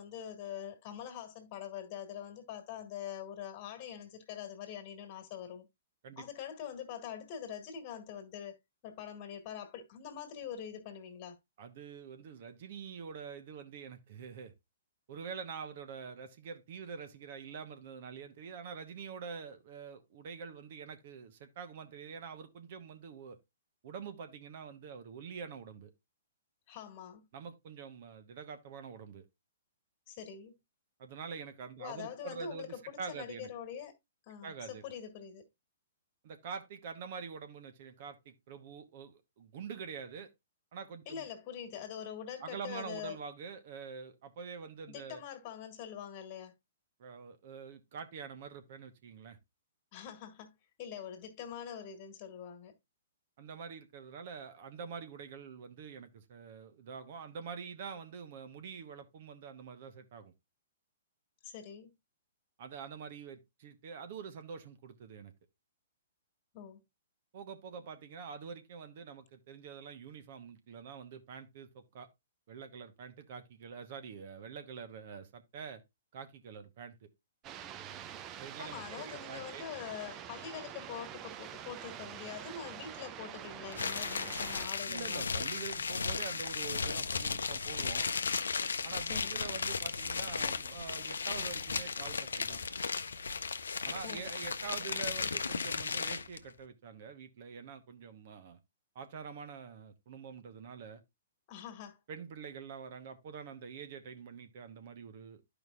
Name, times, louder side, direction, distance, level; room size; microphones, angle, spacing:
voice 1, 0.0-5.7 6.2-8.5 8.8-11.4 26.7-27.3 30.1-30.5 31.8-33.9 34.2-35.5 41.1-43.2 44.9-46.5 49.9-52.7 61.4-61.9 66.5-66.8 78.6-85.3 89.1-89.4 94.0-94.2 101.5-102.0, left 8 dB, 40° left, 1.8 m, -44 dB
voice 2, 11.6-14.5 15.1-23.4 23.8-25.9 27.3-29.3 31.0-33.5 34.4-34.8 36.2-40.3 40.7-41.3 42.4-45.2 47.0-49.4 53.4-60.3 62.6-65.3 67.3-72.1 72.5-75.8 76.1-77.1 78.4-79.6 84.9-88.1 88.8-92.6 93.8-98.6 98.9-101.0 102.1-105.4, right 6 dB, 50° right, 1.0 m, -46 dB
sound 1, 77.4-84.7, right 10 dB, 30° right, 0.5 m, -46 dB
sound 2, 83.7-96.4, left 5 dB, 75° left, 0.6 m, -35 dB
12.0 x 5.0 x 2.4 m
figure-of-eight pair, 120°, 0 cm